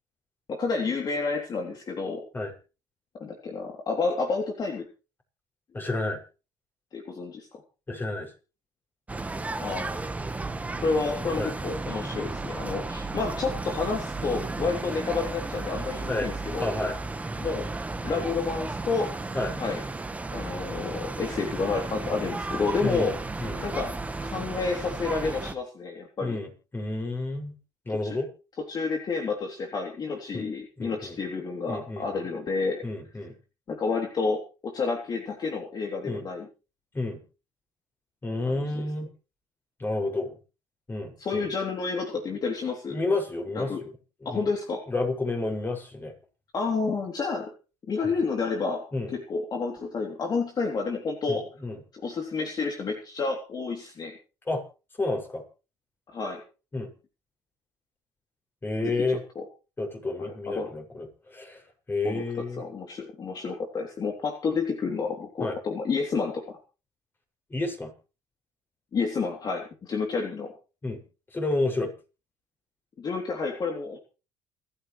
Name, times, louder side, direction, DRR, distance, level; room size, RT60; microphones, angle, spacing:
voice 1, 0.5-2.3 3.1-4.9 6.9-7.5 9.6-10.0 10.8-16.7 17.4-17.7 18.0-19.1 19.6-19.8 20.3-23.2 23.6-26.4 28.0-28.2 28.6-32.8 33.7-36.5 38.5-38.8 41.2-43.0 43.5-43.8 44.2-44.8 46.5-47.5 47.9-51.5 52.0-54.1 56.1-56.4 58.8-58.9 59.3-59.4 60.2-60.7 62.0-62.2 62.6-66.6 68.9-70.5 73.0-74.0, left 4 dB, 40° left, 2 dB, 3.2 m, -30 dB
voice 2, 5.7-6.2 7.9-8.3 11.4-11.5 16.1-16.3 16.6-17.0 19.3-19.5 22.8-23.7 26.2-27.5 27.8-28.3 30.3-30.5 30.8-31.2 31.7-32.3 32.8-33.4 36.0-36.3 36.9-37.2 38.2-39.1 39.8-40.4 40.9-41.5 42.9-43.9 44.2-44.5 44.9-46.1 48.9-49.1 51.3-51.8 54.5-54.6 55.0-55.4 56.7-56.9 58.6-59.2 59.8-61.6 61.9-62.6 65.4-65.6 67.5-67.9 70.8-71.0 71.3-71.9, left 2 dB, 20° left, 3 dB, 6.6 m, -30 dB
sound 1, 9.1-25.6, right 3 dB, 15° right, 1.4 m, -34 dB
29.0 x 10.0 x 3.3 m, 0.34 s
cardioid pair, 100°, 10 cm